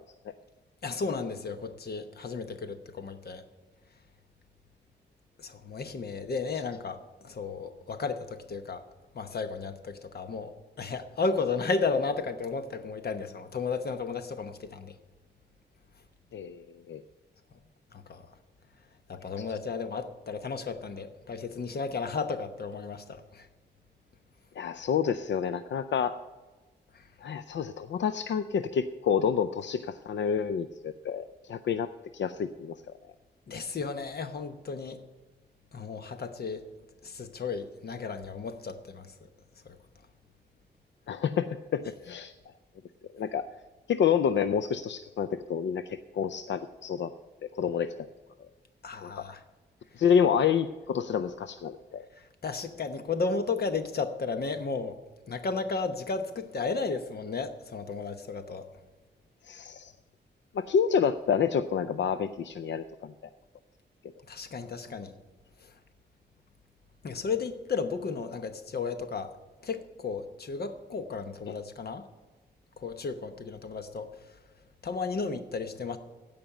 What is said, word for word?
いやそうなんですよ、こっち初めて来るって子もいて、そうもう愛媛でね、なんかそう別れた時というか、まあ、最後に会った時とかもういや会うことないだろうなとかって思ってた子もいたんですよ。友達の友達とかも来てたんで、えー、なんかやっぱ友達はでも会ったら楽しかったんで大切にしなきゃなとかって思いました。いやそうですよね、なかなかね、そうですね、友達関係って結構どんどん年重ねるにつれて希薄になってきやすいって言いますからね。ですよね、本当にもう二十歳ちょいながらに思っちゃってます、そういうことなんか結構どんどんね、もう少し年重ねていくとみんな結婚したり子育て子供できたりとか、なんかいずれにもああいうことすら難しくなって、確かに子供とかできちゃったらね、もうなかなか時間作って会えないですもんね、その友達とかと。まあ近所だったらね、ちょっとなんかバーベキュー一緒にやるとかみたいなこと。確かに確かに。それで言ったら僕のなんか父親とか結構中学校からの友達かな、こう中高の時の友達とたまに飲み行ったりしてま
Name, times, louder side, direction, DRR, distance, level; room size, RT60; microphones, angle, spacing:
voice 1, 0.8-3.4 5.4-8.9 9.1-10.5 10.8-14.9 17.9-18.2 19.1-23.5 26.9-27.0 33.5-35.0 35.7-36.6 37.0-39.1 39.6-39.8 48.8-49.4 52.2-55.0 55.3-58.7 64.3-65.1 65.6-65.7 67.0-69.3 69.6-72.1 72.8-74.1 74.8-76.0, left 4 dB, 60° left, 9 dB, 1.0 m, -34 dB
voice 2, 16.3-17.0 19.4-19.5 24.6-26.1 27.2-32.8 41.1-42.3 43.1-43.5 43.9-47.1 47.5-48.1 49.0-49.3 50.0-52.0 59.4-59.9 60.5-63.1 71.5-71.6, left 7 dB, 80° left, 12 dB, 0.5 m, -28 dB
16.0 x 5.3 x 9.0 m, 1.2 s
wide cardioid pair, 145°, 18 cm